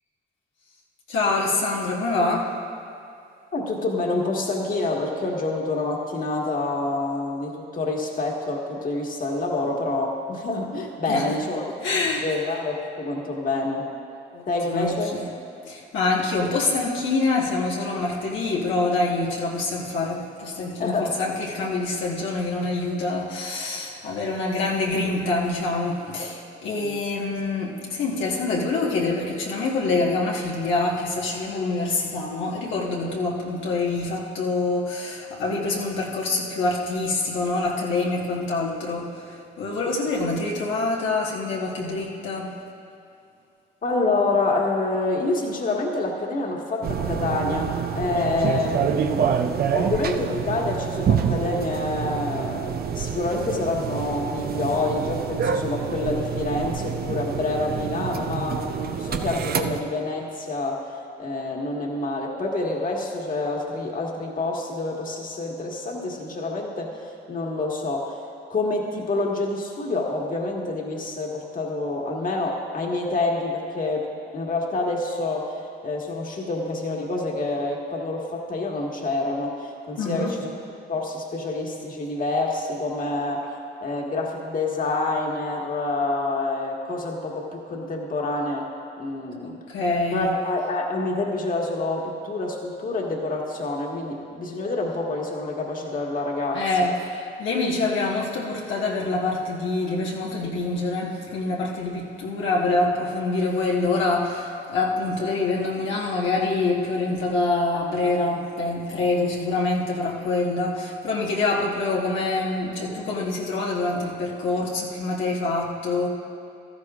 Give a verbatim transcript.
Ciao Alessandra, come va? È tutto bene, un po' stanchina perché oggi ho avuto una mattinata di tutto rispetto dal punto di vista del lavoro, però bene, diciamo che in generale è tutto quanto bene. Te Ottimo, invece? ottimo. Ma anch'io un po' stanchina, siamo solo a martedì, però dai, ce la possiamo fare. Un po' stanchina, forse anche il cambio di stagione che non aiuta a avere una grande grinta, diciamo. E, senti Alessandra, ti volevo chiedere perché c'è una mia collega che ha una figlia che sta scegliendo l'università, no? E ricordo che tu appunto avevi fatto, avevi preso un percorso più artistico, no? L'accademia e quant'altro. Volevo sapere come ti eri trovata, se mi dai qualche dritta. Allora, eh, io sinceramente l'accademia l'ho fatta a Catania. Sì, stare di qua, ok? Ovviamente in Italia ci sono accademie che sicuramente saranno migliori, io penso solo a quella di Firenze oppure a Brera di Milano, ma so che anche quella di Venezia eh, non è male. Poi per il resto c'è altri, altri posti dove possa essere interessante, sinceramente non lo so. Come tipologia di studio ovviamente devi essere portato almeno ai miei tempi, perché in realtà adesso eh, sono uscite un casino di cose che quando l'ho fatta io non c'erano. Considera che ci sono corsi specialistici diversi come eh, graphic designer, eh, cose un poco più contemporanee. Mm. Ok. Ma a- a- ai miei tempi c'era solo pittura, scultura e decorazione, quindi bisogna vedere un po' quali sono le capacità della ragazza. Eh, lei mi diceva che era molto portata per la parte di, le piace molto dipingere, quindi la parte di pittura, voleva approfondire quello. Ora, eh, appunto, lei vivendo a Milano magari è più orientata a Brera, beh, credo, sicuramente farà quella. Però mi chiedeva proprio come, cioè tu come ti sei trovata durante il percorso, che materia hai fatto.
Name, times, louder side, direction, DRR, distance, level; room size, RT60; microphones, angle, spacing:
voice 1, 1.1-2.5 11.1-11.4 11.8-12.3 14.3-15.3 15.7-42.6 80.0-80.3 89.4-90.3 96.5-116.1, left 3 dB, 75° left, -3 dB, 1.4 m, -26 dB
voice 2, 3.5-11.7 12.2-13.9 14.5-15.2 20.8-21.4 26.8-27.0 43.8-68.2 68.5-74.1 74.3-80.6 80.9-88.7 89.0-89.6 90.1-96.9, left 2 dB, 45° left, -1 dB, 1.7 m, -27 dB
sound 1, 46.8-59.8, right 7 dB, 50° right, 0.6 m, -27 dB
16.0 x 13.0 x 2.5 m, 2.5 s
cardioid pair, 90°, 20 cm